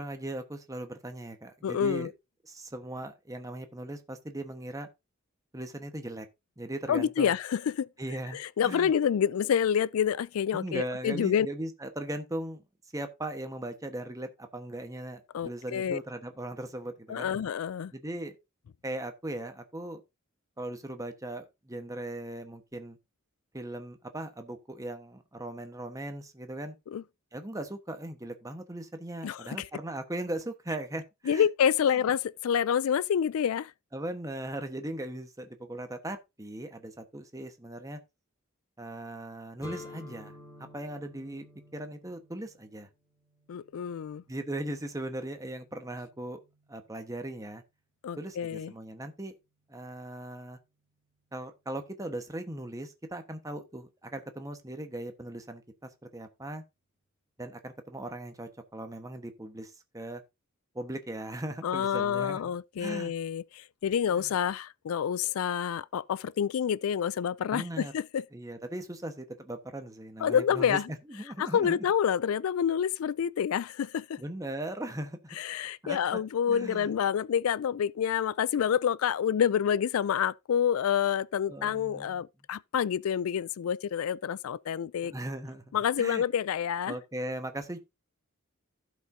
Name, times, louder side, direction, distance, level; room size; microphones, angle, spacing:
voice 1, 0.0-2.1 2.4-4.9 5.5-6.3 6.6-7.4 8.0-8.9 10.5-12.6 12.9-17.3 17.9-18.3 18.8-20.0 20.6-23.0 23.5-26.7 27.3-31.5 31.9-32.0 33.9-38.0 38.8-40.3 40.7-41.5 41.7-42.9 44.3-46.4 46.7-47.6 48.2-49.3 49.7-50.6 51.3-56.6 57.4-60.2 60.7-63.1 64.1-64.3 67.5-67.9 68.3-70.8 71.1-71.8 74.2-75.4 75.8-76.2 76.5-76.9 81.4-82.2 85.0-86.2 86.8-87.8, right 1 dB, 15° right, 1.2 m, -38 dB
voice 2, 1.6-2.1 6.9-7.9 8.3-11.5 15.3-16.0 17.1-17.9 26.9-27.0 29.2-29.7 31.3-33.7 43.5-44.2 48.0-48.7 61.6-68.2 70.2-70.8 71.4-74.2 75.4-85.1 85.7-87.0, left 8 dB, 85° left, 0.4 m, -28 dB
sound 1, 39.6-47.4, left 2 dB, 20° left, 3.8 m, -52 dB
16.0 x 5.3 x 2.7 m
head